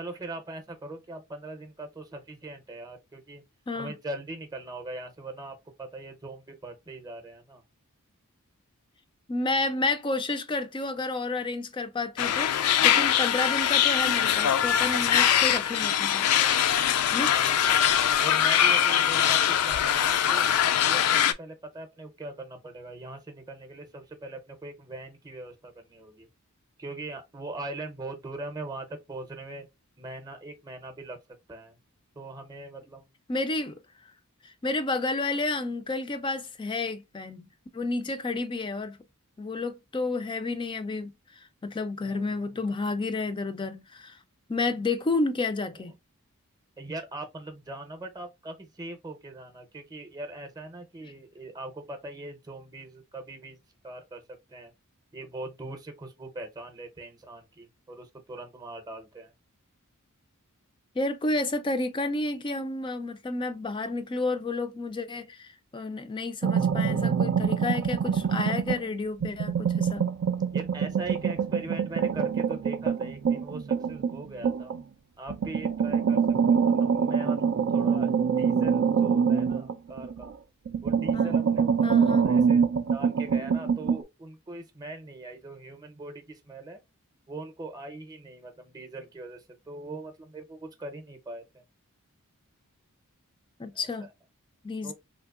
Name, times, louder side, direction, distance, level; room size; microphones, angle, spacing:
voice 1, 0.0-3.4 3.7-7.6 17.2-17.7 18.2-26.3 26.8-29.7 30.0-31.2 31.5-31.8 32.2-33.1 42.0-42.6 45.7-45.9 46.8-53.6 53.8-54.2 54.5-54.7 55.1-59.3 70.5-74.7 75.2-76.2 76.5-78.1 78.4-80.3 80.8-86.8 87.3-91.6 94.0-94.1 94.8-94.9, right 2 dB, 15° right, 0.6 m, -41 dB
voice 2, 9.3-16.3 17.1-17.3 33.3-33.8 34.4-37.5 37.7-39.0 39.4-44.2 44.5-45.9 61.0-70.1 81.1-81.4 81.8-82.3 93.6-94.1 94.6-94.9, left 3 dB, 20° left, 0.3 m, -31 dB
sound 1, 12.2-21.3, left 9 dB, 90° left, 0.4 m, -23 dB
sound 2, 66.4-68.9 69.2-74.8 75.3-80.3 80.7-84.0, right 6 dB, 60° right, 0.4 m, -25 dB
3.4 x 2.9 x 2.3 m
head